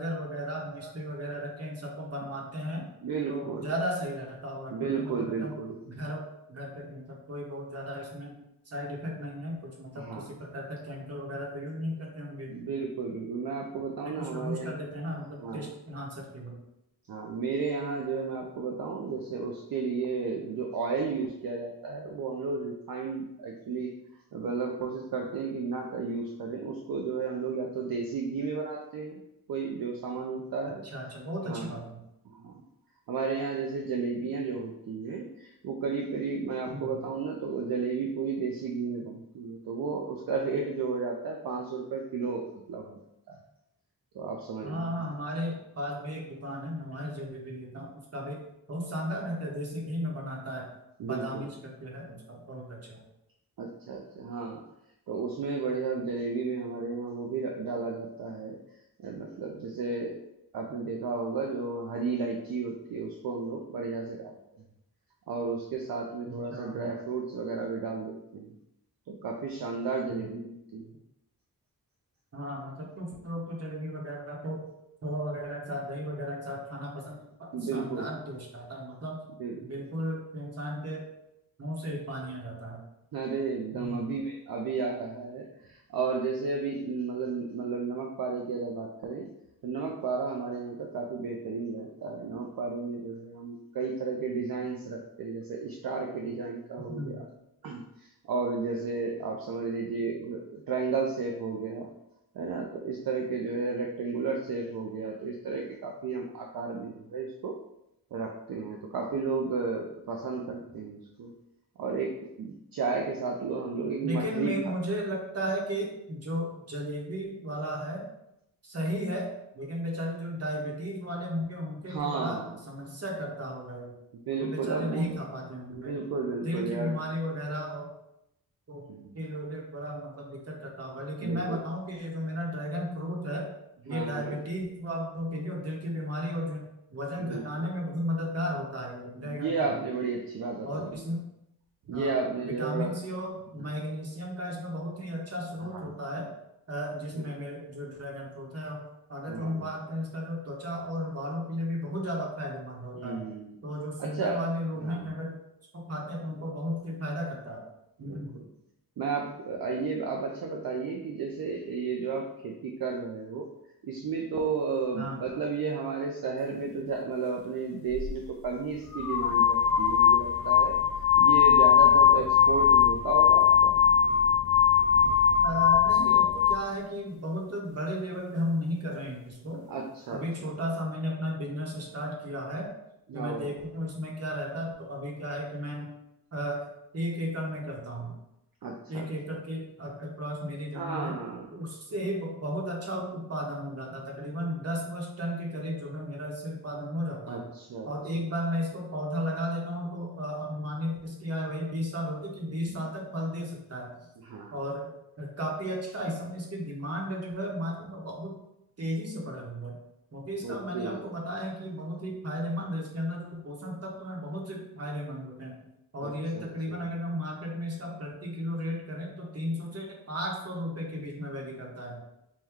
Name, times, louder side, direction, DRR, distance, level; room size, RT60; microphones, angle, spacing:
voice 1, 0.0-2.9 3.3-5.5 5.8-8.3 8.7-12.5 14.0-16.5 30.9-32.0 36.7-37.0 44.6-48.4 48.7-50.7 51.0-53.0 66.3-66.8 70.2-70.3 72.3-74.7 75.0-79.2 79.6-81.1 81.6-82.8 83.7-84.1 96.9-97.2 114.0-118.0 118.6-123.9 124.4-126.0 126.4-127.9 128.7-128.9 129.1-133.5 133.8-139.7 140.6-141.2 141.8-142.1 142.4-146.3 146.7-153.2 153.6-155.4 155.7-157.7 158.0-158.4 164.9-165.2 175.4-179.7 180.1-182.7 183.1-185.9 186.3-186.6 186.9-188.2 188.9-191.2 191.5-197.5 197.9-203.9 204.5-204.9 205.2-208.3 208.8-209.8 210.1-215.5 215.9-222.0, equal, 40° right, -1 dB, 0.9 m, -35 dB
voice 2, 3.0-3.7 4.7-5.8 10.0-10.3 12.5-14.7 15.4-15.7 17.1-23.9 24.3-29.2 29.5-30.8 31.5-31.8 32.3-32.6 33.1-43.0 43.3-43.4 44.1-45.1 51.0-51.5 53.6-54.6 55.1-58.6 59.0-60.2 60.5-64.4 65.3-68.5 69.1-70.9 77.5-78.1 79.4-79.6 83.1-89.3 89.6-97.3 97.6-101.9 102.3-107.6 108.1-111.3 111.8-114.5 121.9-122.5 124.3-125.2 125.7-126.9 128.9-129.1 131.2-131.6 133.9-134.4 137.2-137.7 139.2-141.0 141.9-143.0 143.6-143.8 145.7-145.9 149.3-149.6 153.0-153.6 154.0-154.4 154.8-155.1 158.0-158.5 159.0-163.5 163.8-173.8 179.7-180.5 183.1-183.6 188.6-189.1 190.7-191.5 197.3-197.9 204.2-204.5 210.4-211.0 216.0-216.9, right 4 dB, 65° right, 1 dB, 0.5 m, -33 dB
sound 1, 167.9-168.1 168.9-176.6, left 8 dB, 70° left, 0.5 m, -21 dB
4.5 x 2.2 x 3.5 m, 0.83 s
wide cardioid pair, 140°, 39 cm